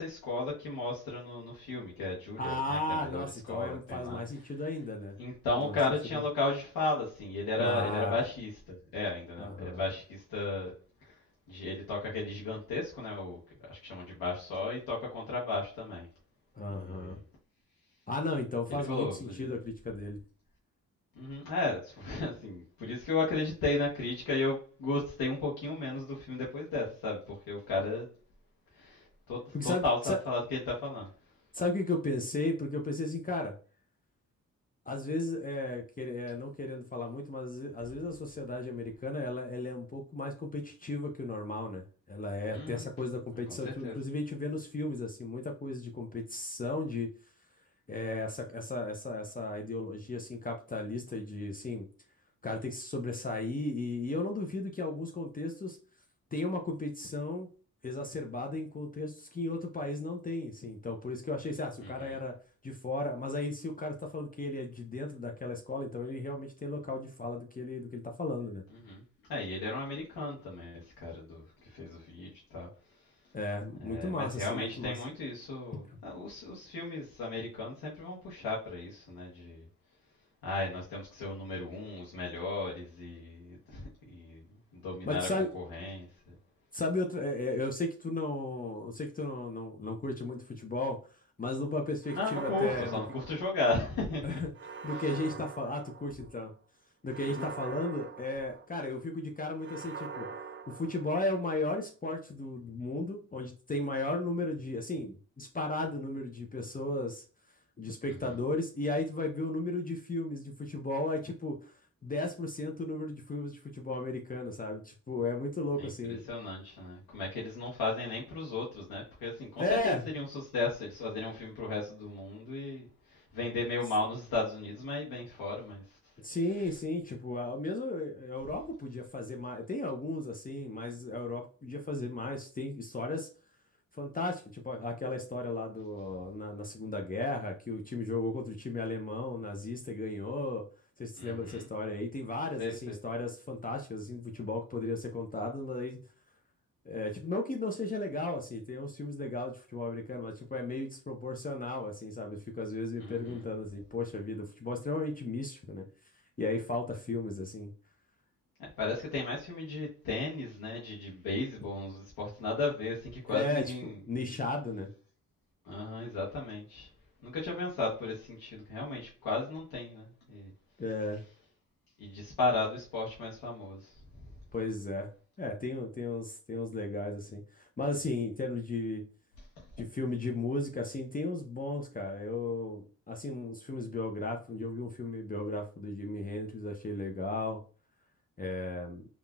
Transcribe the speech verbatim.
escola que mostra no, no filme, que é a Julia, né, que é a Ah, melhor nossa, escola então que tem faz lá. mais sentido ainda, né? Então o Faz mais cara tinha sentido. local de fala, assim, ele era, ele era Ah, baixista. É, ainda, né? Ele é aham. baixista, de- ele toca aquele gigantesco, né? O, acho que chamam de baixo só, e toca contrabaixo também. E Aham. Ah, não, então ele faz muito falou, sentido a crítica dele. uhum, é, assim, por isso que eu acreditei na crítica e eu gostei um pouquinho menos do filme depois dessa, sabe? Porque o cara to- Porque sabe, total sabe sa- falar do que ele tá falando. sabe o que que eu pensei? Porque eu pensei assim, cara, às vezes, é, que- é, não querendo falar muito, mas às ve- às vezes a sociedade americana, ela, ela é um pouco mais competitiva que o normal, né? Ela é, tem essa Uhum, coisa da com competição que, certeza. inclusive, a gente vê nos filmes, assim, muita coisa de competição, de é, essa, essa, essa, essa ideologia assim capitalista de assim, o cara tem que se sobressair e, e eu não duvido que em alguns contextos tenha uma competição exacerbada em contextos que em outro país não tem, assim. Então, por isso que eu achei assim, ah, se o cara Uhum, era de fora, mas aí se o cara está falando que ele é de dentro daquela escola, então ele realmente tem local de fala do que ele do que ele está falando, né? uhum. É, e ele era um americano também, esse cara do que fez o vídeo e tal. É, muito É, mas massa, assim, muito realmente tem massa. muito isso. ah, Os, os filmes americanos sempre vão puxar pra isso, né? De, ai, nós temos que ser o número um, os melhores e, e Mas tu dominar a sabe, concorrência. Sabe outra, é, é, eu sei que tu não, eu sei que tu não, não, não curte muito futebol, mas numa Não, eu perspectiva curto, eu até só do não que, curto jogar. do que a gente tá falando, ah, tu curte então, do que a gente tá falando, é, cara, eu fico de cara muito assim, tipo, o futebol é o maior esporte do, do mundo, onde tem maior número de, assim, disparado número de pessoas, de Uhum. espectadores, e aí tu vai ver o número de filmes de futebol, é tipo dez por cento o número de filmes de futebol americano, sabe? Tipo, é muito louco, É assim. impressionante, né? Como é que eles não fazem nem pros outros, né? Porque assim, com certeza É, seria um sucesso eles fazerem um filme pro resto do mundo e vender meio mal nos Estados Unidos, mas ir bem fora, mas. sim, sim, tipo, a, mesmo a Europa podia fazer mais, tem alguns assim, mas a Europa podia fazer mais, tem histórias fantásticas, tipo aquela história lá do, na, na Segunda Guerra, que o time jogou contra o time alemão, nazista e ganhou, vocês se lembram dessa Uhum. história aí? Tem várias, Sei, assim, sei. histórias fantásticas, assim, de futebol que poderiam ser contadas, mas aí, é, tipo, não que não seja legal, assim, tem uns filmes legais de futebol americano, mas, tipo, é meio desproporcional, assim, sabe? Eu fico, às vezes, me Uhum. perguntando, assim, poxa vida, o futebol é extremamente místico, né? E aí falta filmes, assim. É, parece que tem mais filme de tênis, né? De, de beisebol, uns esportes nada a ver, assim, que quase É, tipo, ninguém. nichado, né? Aham, exatamente. Nunca tinha pensado por esse sentido, que realmente quase não tem, né? E, É, e disparado o esporte mais famoso. pois é. É, tem, um- tem uns, tem uns legais, assim. Mas, assim, em termos de, de filme de música, assim, tem uns bons, cara. Eu, assim, uns filmes biográficos, um dia eu vi um filme biográfico do Jimi Hendrix, achei legal.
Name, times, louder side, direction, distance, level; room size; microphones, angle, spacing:
voice 1, 0.0-4.2 5.2-10.7 11.0-11.1 11.5-13.4 13.7-16.1 16.7-17.2 18.7-19.5 21.2-28.1 28.8-31.1 42.5-42.9 43.6-44.0 61.8-61.9 68.8-69.0 69.3-72.7 73.8-79.7 80.4-84.4 84.7-85.3 85.5-86.1 92.1-94.4 97.3-97.5 115.8-115.9 116.3-120.2 120.5-125.8 141.2-141.7 142.6-143.0 153.0-153.4 158.8-163.9 165.6-166.9 167.2-170.5 172.0-173.9, left 3 dB, 85° left, 1.0 m, -35 dB
voice 2, 2.4-5.2 5.5-5.8 6.1-6.2 7.6-8.1 9.4-9.8 16.5-17.2 18.1-20.2 29.5-30.2 31.5-33.5 34.9-47.1 47.9-51.9 52.4-55.8 56.3-57.5 57.8-62.3 62.6-68.6 73.3-75.0 75.9-76.0 85.0-85.5 86.7-91.0 91.4-93.0 94.2-94.5 94.8-96.5 97.0-100.3 100.7-107.2 107.8-111.7 112.0-116.2 119.6-120.0 126.2-133.3 133.9-140.6 141.0-146.0 146.8-155.9 156.4-157.7 163.3-164.9 170.8-171.2 174.5-175.1 175.4-179.0 179.8-187.6 188.4-189.0, left 2 dB, 25° left, 0.6 m, -35 dB
sound 1, 92.0-93.9 94.6-96.4 97.1-99.0 99.6-101.5, right 5 dB, 35° right, 0.4 m, -44 dB
3.7 x 2.4 x 2.3 m
cardioid pair, 65°, 36 cm